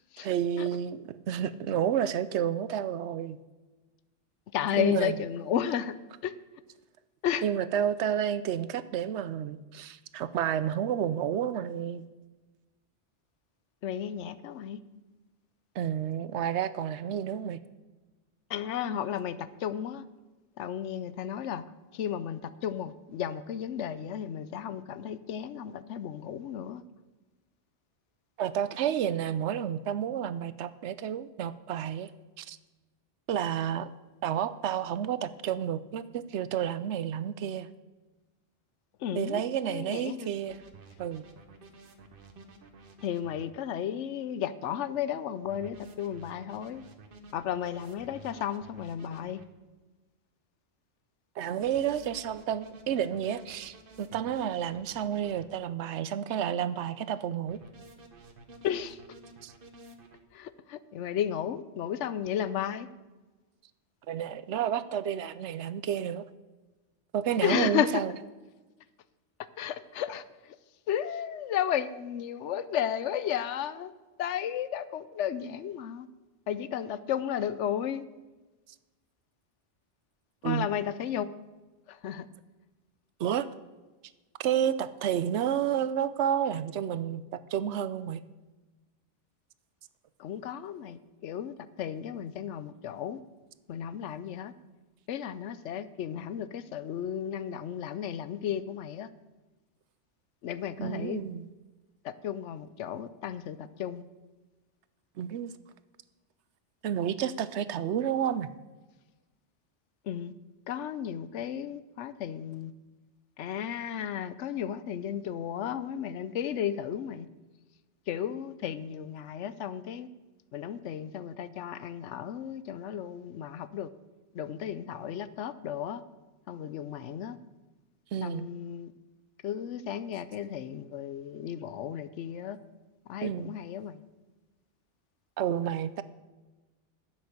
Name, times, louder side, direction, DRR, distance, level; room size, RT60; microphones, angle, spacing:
voice 1, 0.2-3.4 4.8-5.1 7.4-12.0 15.8-17.6 28.4-32.1 32.4-32.6 33.3-33.9 34.2-37.7 39.1-40.6 41.0-41.2 51.4-57.6 59.4-59.5 64.1-66.2 67.1-68.1 80.4-80.7 83.2-83.5 84.4-87.2 87.5-88.2 100.8-101.5 105.2-105.5 106.8-108.5 128.1-128.5 133.2-133.5 135.4-136.0, right 9 dB, 75° right, 15 dB, 0.9 m, -30 dB
voice 2, 4.5-5.9 6.2-6.3 7.2-7.4 13.8-14.8 18.5-20.0 20.6-21.6 21.9-26.8 39.0-39.4 39.7-40.3 43.0-46.8 47.3-49.4 58.6-59.0 60.3-62.9 67.4-67.9 69.6-70.6 70.9-73.9 74.2-76.1 76.5-78.0 80.4-81.3 81.9-82.3 90.2-93.2 93.7-94.5 95.1-99.1 100.4-101.2 102.0-104.0 110.0-110.3 110.7-112.7 113.4-117.3 118.1-120.1 120.5-123.9 124.3-126.0 126.5-127.4 128.2-128.9 129.4-132.6 133.1-134.0, left 9 dB, 85° left, 15 dB, 0.9 m, -33 dB
sound 1, 40.5-43.5 45.5-49.5 51.6-55.5 57.5-60.2, right 2 dB, 50° right, 1.1 m, -52 dB
10.5 x 7.5 x 6.6 m, 1.2 s
omnidirectional pair, 1.2 m